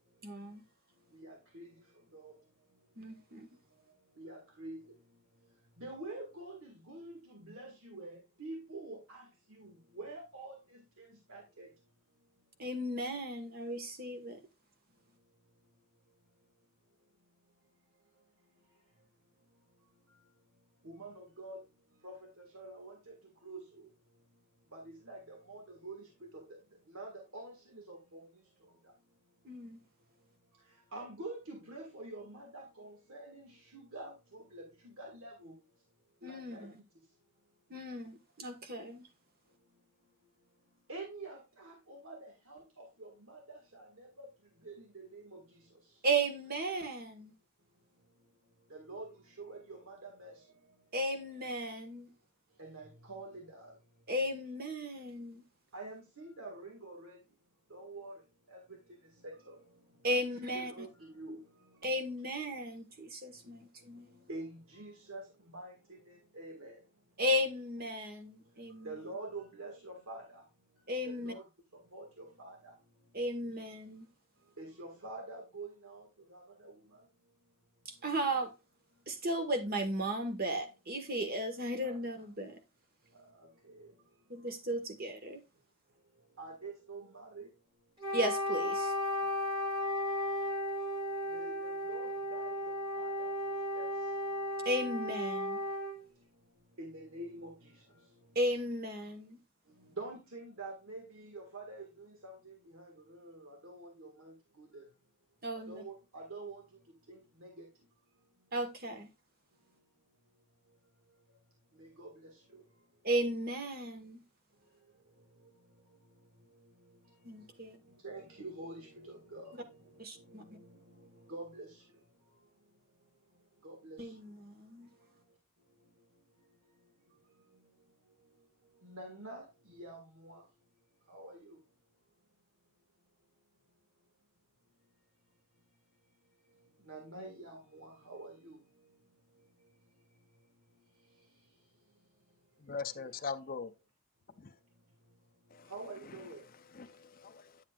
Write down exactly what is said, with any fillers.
Mm. We are created for God. Mm-hmm. We are created. The way God is going to bless you, eh, people will ask you where all these things started. Amen. I receive it. Woman of God, Prophetess Sharon, I wanted to close you, but it's like the more the Holy Spirit of the, the now the unction is upon you stronger. Mm. I'm going to pray for your mother concerning sugar problem, sugar level, like mm. diabetes. Mm. Okay. Any attack over the health of your mother shall never prevail in the name of Jesus. Amen. The Lord will show your mother mercy. Amen. And I call it out. Amen. I am seeing the ring already. Don't worry. Everything is settled. Amen. You. Amen. Jesus' mighty name. In Jesus' mighty name, amen. Amen. Amen. The Lord will bless your father. Amen. The Lord will support your father. Amen. Is your father going out to another woman? Uh, still with my mom, but if he is, I don't know, but uh, okay. We're still together. Are they still married? Yes, please. Amen. In the name of Jesus. Amen. Don't think that maybe your father is doing something behind you. No, no, no. I don't want your mind to go there. Oh, I don't no. want, I don't want you to think negative. Okay. May God bless you. Amen. Thank you. Thank you, Holy Spirit of God. God bless you. God bless you. God bless you. Amen. Nana Yamwa, how are you? Nana Yamwa, how are you? Blessings, I'm good. How are you doing?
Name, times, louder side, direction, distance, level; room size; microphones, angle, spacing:
voice 1, 0.2-0.6 3.0-3.5 12.6-14.4 29.4-29.8 36.2-36.8 37.7-39.0 46.0-47.3 50.9-52.1 54.1-55.4 60.0-60.9 61.8-64.2 67.2-69.0 70.9-71.3 73.1-74.1 77.8-78.5 79.1-82.6 84.3-85.4 88.1-88.9 94.6-95.6 98.3-99.4 105.4-105.8 108.5-109.1 113.0-114.2 117.2-117.8 120.0-120.4 124.0-124.9, right 1 dB, 45° right, 1.5 m, -35 dB
voice 2, 1.1-1.6 2.1-2.3 4.2-4.8 5.8-9.2 9.6-10.6 11.0-11.7 20.8-21.6 22.0-23.1 23.4-23.6 24.7-26.4 26.9-28.2 30.9-35.5 36.2-36.7 40.9-42.6 43.0-44.3 44.6-45.4 48.7-49.1 49.4-50.3 52.6-53.7 55.7-57.2 57.7-58.2 58.5-58.6 59.2-59.6 60.1-61.4 64.3-65.2 65.5-65.7 66.3-66.8 68.8-70.4 71.0-71.4 71.9-72.7 74.6-76.0 76.3-76.7 81.8-82.0 83.7-83.9 86.4-87.5 91.3-93.3 93.7-93.9 96.8-97.5 100.0-104.8 105.7-106.6 107.1-107.6 111.8-112.1 118.0-119.5 120.3-120.9 121.3-121.8 123.6-124.0 128.8-130.4 131.1-131.6 136.9-138.6 145.7-146.4, right 2 dB, 75° right, 1.8 m, -47 dB
Wind instrument woodwind instrument, 88.0-96.0, equal, 25° right, 2.9 m, -35 dB
voice 3, 142.6-143.7 144.4-144.5 145.5-145.7 146.8-147.5, left 5 dB, 40° left, 0.6 m, -41 dB
9.8 x 7.4 x 2.4 m
head